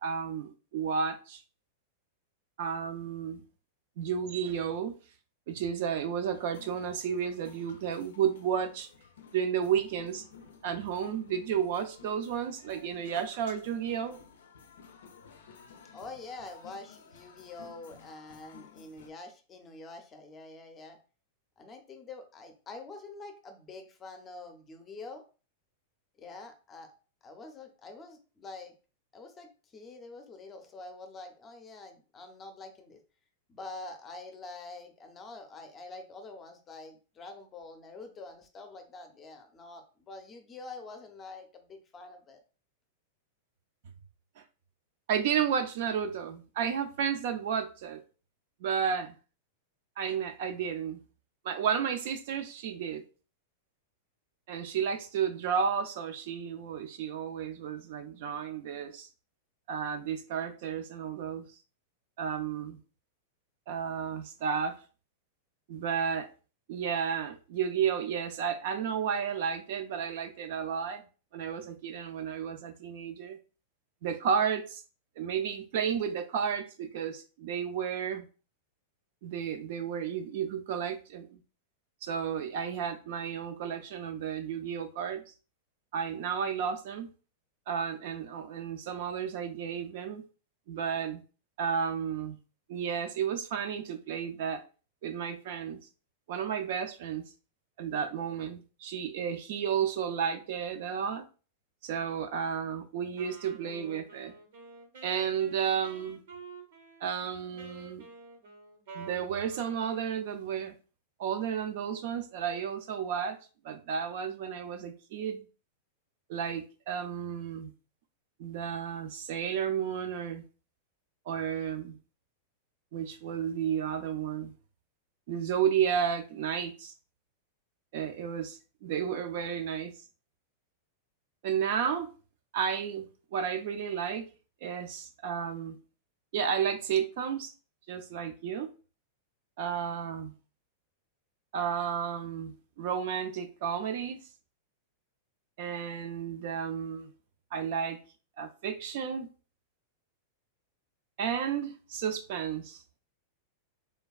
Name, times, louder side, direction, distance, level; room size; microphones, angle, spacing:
voice 1, 0.0-1.4 2.6-3.4 4.0-4.9 5.5-8.9 9.3-10.2 10.6-14.2 45.1-48.0 48.6-49.2 50.0-51.0 51.4-53.0 54.5-59.1 59.7-61.5 62.2-62.8 63.7-64.8 65.7-66.3 66.7-71.0 71.3-73.4 74.0-74.8 75.2-78.3 79.2-81.4 82.0-85.3 85.9-87.1 87.7-90.2 90.7-91.2 91.6-92.4 92.7-94.6 95.0-95.8 96.3-97.2 97.8-101.3 101.8-104.3 105.0-106.2 107.0-108.1 108.9-110.8 111.2-113.4 113.6-115.5 116.3-117.7 118.4-120.4 121.3-122.0 122.9-124.5 125.3-126.9 127.9-129.9 131.4-132.1 132.5-134.3 134.6-135.8 136.3-137.5 137.9-138.7 139.6-140.3 141.5-144.2 145.6-147.1 147.5-148.0 148.4-149.3 151.2-152.8, right 7 dB, 65° right, 0.4 m, -32 dB
sound 1, 6.3-19.1, left 6 dB, 90° left, 0.4 m, -54 dB
voice 2, 15.9-21.0 21.6-25.2 26.2-26.9 27.2-28.7 29.1-33.0 33.5-42.4, left 3 dB, 25° left, 0.5 m, -46 dB
Wind instrument woodwind instrument, 103.2-110.3, right 3 dB, 80° right, 0.8 m, -50 dB
3.2 x 2.2 x 2.3 m
hypercardioid pair, 135°, 0 cm